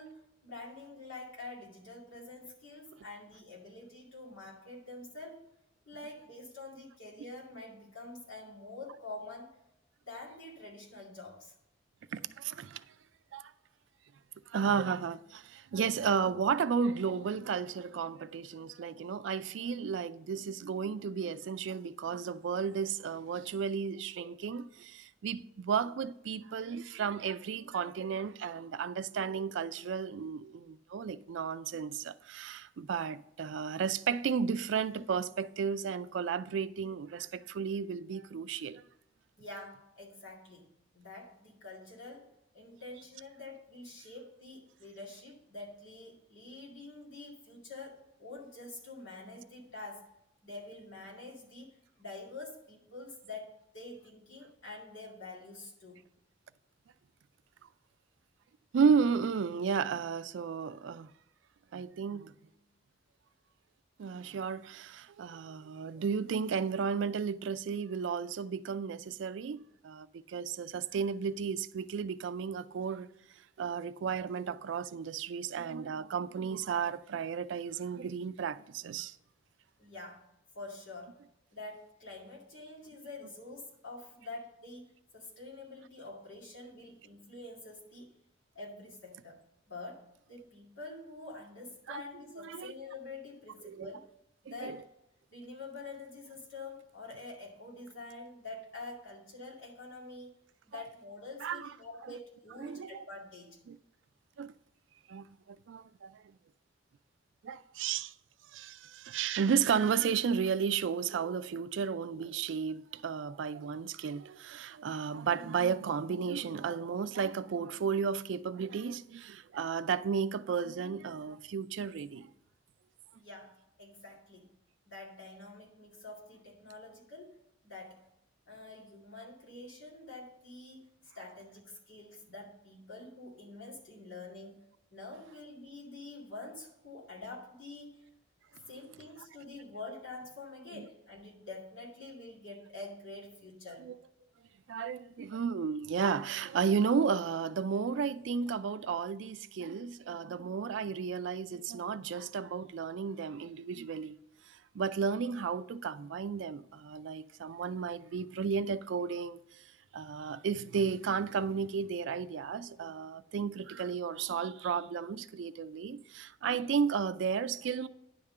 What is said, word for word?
branding like a digital presence skills and the ability to market themselves like based on the career might becomes a more common than the traditional jobs. Ha, ha, ha. Yes, uh, what about global culture competitions? Like, you know, I feel like this is going to be essential because the world is uh, virtually shrinking. We work with people from every continent and understanding cultural, mm, you know, like nonsense. But uh, respecting different perspectives and collaborating respectfully will be crucial. Yeah, exactly. That the cultural intentional that will shape the leadership that le- leading the future won't just to manage the task. They will manage the diverse peoples that they thinking and their values too. Hmm, hmm, hmm. Yeah, uh, so uh, I think Uh, sure. Uh, do you think environmental literacy will also become necessary? Uh, because uh, sustainability is quickly becoming a core uh, requirement across industries, and uh, companies are prioritizing green practices. Yeah, for sure. That climate change is a resource of that the sustainability operation will influences the every sector. But the people who understand the sustainability principle that renewable energy system or a eco design that a cultural economy that models will have that huge advantage. And this conversation really shows how the future won't be shaped uh, by one skill, uh, but by a combination, almost like a portfolio of capabilities uh, that make a person uh, future ready. Yeah, exactly. That dynamic mix of the technological, that uh, human creation, that the strategic skills, that people who invest in learning now will be the ones who adapt the same things to the world transform again, and it definitely will get a great future. Hmm, yeah, uh, you know, uh, the more I think about all these skills, uh, the more I realize it's not just about learning them individually, but learning how to combine them. Uh, like someone might be brilliant at coding, uh, if they can't communicate their ideas, uh, think critically, or solve problems creatively. I think uh, their skill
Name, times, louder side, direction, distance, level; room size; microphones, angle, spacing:
voice 1, 0.0-5.4 5.9-9.6 10.0-11.5 39.4-40.7 40.9-50.1 50.4-56.0 79.8-80.2 80.5-81.2 81.5-88.1 88.5-94.1 94.4-94.8 95.3-100.4 100.6-103.6 123.1-124.5 124.9-127.4 127.6-128.0 128.5-130.9 131.1-134.6 134.9-138.0 138.7-143.9, left 2 dB, 90° left, 2.3 m, -47 dB
voice 2, 12.1-12.8 13.3-13.5 14.5-38.8 58.7-61.1 61.7-62.3 64.0-73.1 73.6-79.2 91.9-92.0 92.4-92.7 93.6-93.9 94.5-94.8 100.7-100.8 101.4-101.7 102.0-102.1 102.6-103.0 103.7-103.8 104.4-104.5 105.1-106.4 107.4-108.1 108.5-122.3 140.7-140.8 143.8-144.0 144.7-154.2 154.5-159.6 159.9-167.9, right 6 dB, 70° right, 0.3 m, -33 dB
10.0 x 3.6 x 6.6 m
head